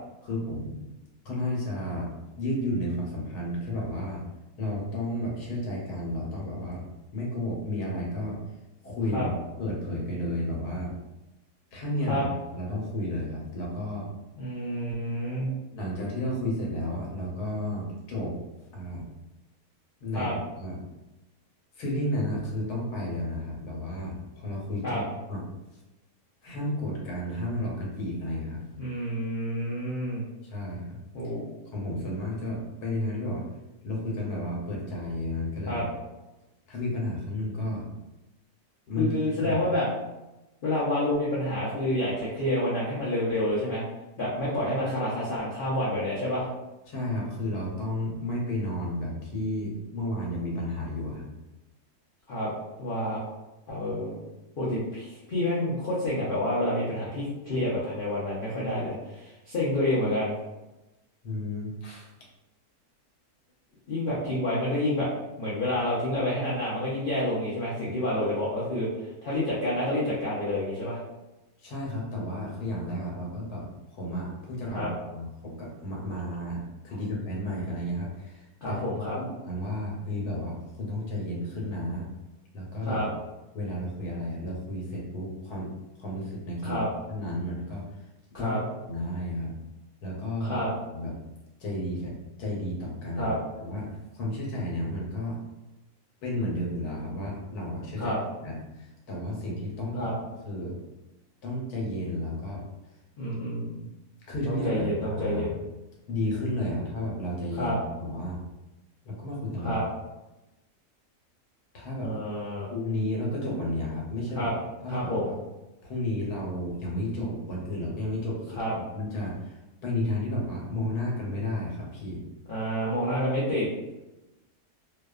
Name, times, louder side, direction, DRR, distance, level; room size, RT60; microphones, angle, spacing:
voice 1, 0.2-0.8 1.2-2.1 2.4-4.2 4.6-6.8 7.1-8.4 8.8-9.3 9.6-10.9 11.7-14.1 15.8-18.3 18.7-19.0 20.0-20.8 21.8-25.0 25.3-25.4 26.4-28.6 30.5-31.0 31.7-33.4 33.8-35.8 36.7-37.8 38.9-39.1 39.4-39.5 46.9-51.3 61.2-62.1 71.6-73.6 73.9-75.3 75.6-76.6 76.8-82.1 82.5-83.1 83.5-85.7 86.0-86.8 87.1-87.9 88.4-88.6 88.9-89.5 90.0-90.7 90.9-91.1 91.6-92.1 92.4-95.4 96.2-100.1 100.4-100.8 101.4-102.6 104.3-105.5 106.1-108.4 109.0-109.8 111.7-112.1 112.7-114.5 114.8-115.1 115.8-118.6 118.9-119.6 119.8-122.2, left 1 dB, 85° left, -2 dB, 1.2 m, -32 dB
voice 2, 14.4-15.6 20.1-20.3 24.8-25.0 28.8-30.2 31.1-31.4 35.7-35.8 39.0-39.9 40.6-43.8 44.2-46.5 52.3-52.5 52.8-53.2 53.7-54.2 54.6-60.3 63.9-65.1 65.4-68.9 69.2-71.0 74.7-74.9 78.6-79.2 82.8-83.1 86.6-86.9 88.3-88.6 90.4-90.7 93.2-93.4 98.0-98.2 99.9-100.1 103.2-103.8 104.5-105.6 107.6-107.8 109.6-109.8 112.0-112.7 114.4-114.5 114.9-115.3 118.5-118.7 122.5-123.7, left 1 dB, 70° left, -9 dB, 0.5 m, -28 dB
2.7 x 2.1 x 2.3 m, 1.0 s
omnidirectional pair, 1.6 m